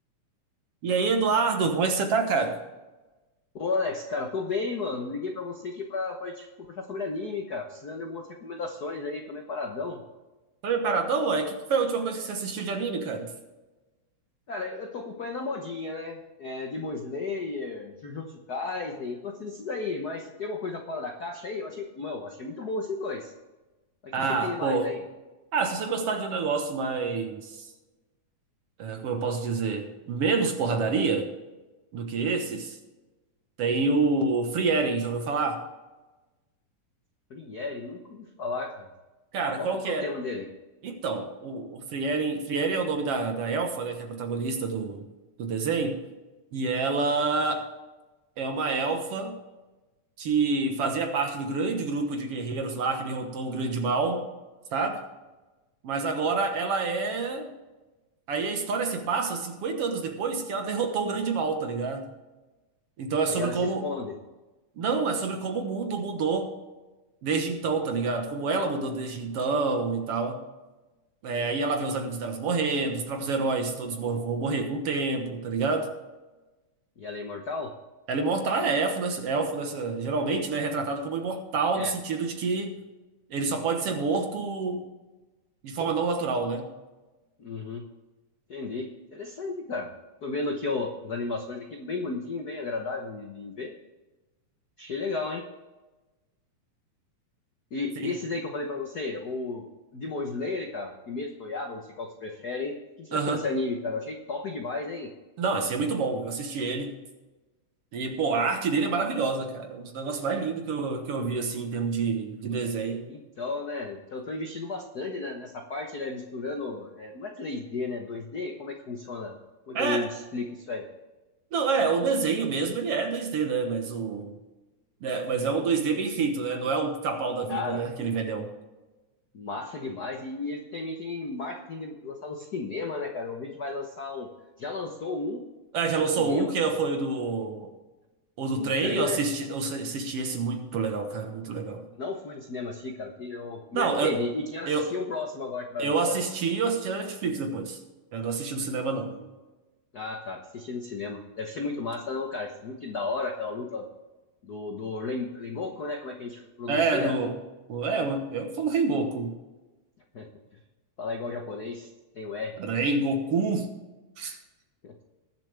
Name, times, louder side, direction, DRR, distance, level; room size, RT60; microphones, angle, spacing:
voice 1, 0.8-2.6 10.6-13.3 24.1-24.9 25.5-27.7 28.8-31.3 31.9-32.8 33.6-35.7 39.3-40.1 40.8-45.0 45.4-46.0 46.5-47.7 48.4-49.4 50.2-54.3 54.7-55.0 55.8-57.6 58.3-62.1 63.0-63.9 64.8-66.5 67.2-70.4 71.2-75.9 78.1-82.8 83.3-84.9 85.6-86.7 98.0-98.1 103.1-103.4 105.4-107.0 107.9-113.1 119.7-120.1 121.5-124.4 125.0-128.5 135.7-137.7 138.4-141.9 143.7-144.2 144.7-144.9 145.8-147.8 148.1-149.2 156.7-157.4 157.7-159.3 162.6-163.7 164.2-164.4, right 4 dB, 60° right, 5 dB, 2.0 m, -27 dB
voice 2, 3.5-10.0 14.5-23.3 24.0-25.0 37.3-38.9 39.6-40.5 63.2-64.1 77.0-77.7 81.7-81.9 87.4-87.9 88.5-89.9 90.2-93.7 94.8-95.4 97.7-99.7 99.9-105.1 113.1-119.4 119.7-120.8 127.5-127.8 129.3-134.3 134.6-135.4 136.2-136.5 138.5-139.2 142.0-146.2 149.0-149.2 149.9-153.8 154.4-157.1 160.1-160.3 161.0-161.9 162.1-162.6 164.8-164.9, left 3 dB, 80° left, 2 dB, 0.8 m, -33 dB
20.0 x 7.5 x 3.4 m, 1.1 s
omnidirectional pair, 3.5 m